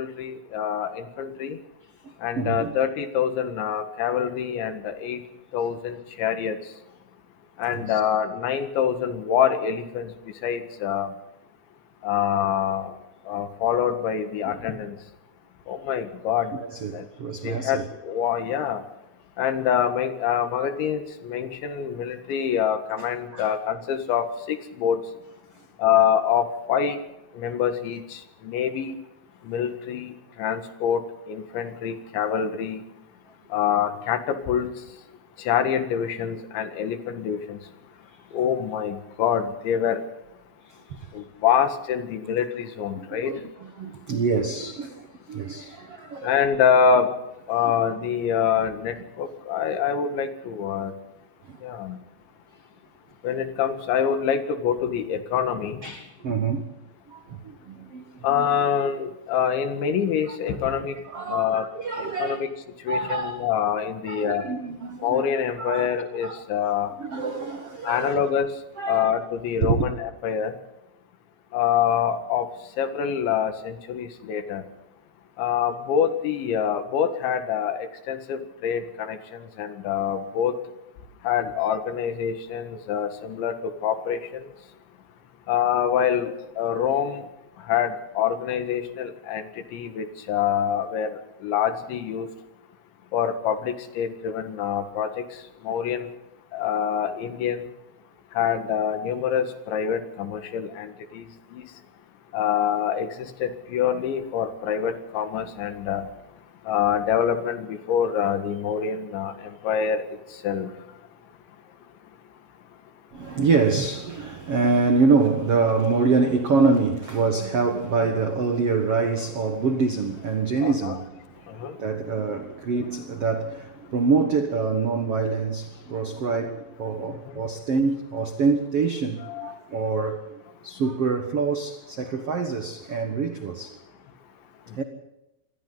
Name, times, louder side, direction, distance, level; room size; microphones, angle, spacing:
voice 1, 0.0-1.6 2.2-5.2 5.5-6.6 7.6-10.1 10.4-11.1 12.0-12.9 13.3-15.0 15.7-16.5 16.9-17.0 17.4-18.8 19.4-25.0 25.8-27.0 27.4-29.0 29.4-32.8 33.5-34.7 35.4-37.6 38.3-40.0 41.1-43.3 46.2-47.2 47.5-50.9 51.6-52.0 53.2-55.8 58.2-61.0 61.3-61.7 62.0-62.5 62.9-64.4 65.0-66.9 67.8-68.6 68.9-70.5 71.5-72.5 72.8-74.6 75.4-80.6 81.2-84.5 85.5-87.3 87.7-92.3 93.1-95.3 95.6-96.1 96.5-97.7 98.4-101.3 101.5-101.6 102.3-106.1 106.7-110.0 110.4-110.7 120.6-121.0 121.5-121.8 129.3-129.6, left 8 dB, 75° left, 4.0 m, -25 dB
voice 2, 2.0-2.8 7.9-8.0 14.4-14.7 16.5-17.9 23.0-23.1 23.3-23.5 40.9-41.1 42.9-46.4 51.4-51.6 55.8-56.7 57.1-58.6 60.3-62.4 62.9-63.4 64.1-65.3 65.6-65.9 66.2-66.4 67.0-68.2 68.8-69.1 69.6-69.9 113.1-133.8 134.7-134.8, right 4 dB, 80° right, 1.3 m, -26 dB
27.5 x 23.5 x 4.1 m
omnidirectional pair, 5.4 m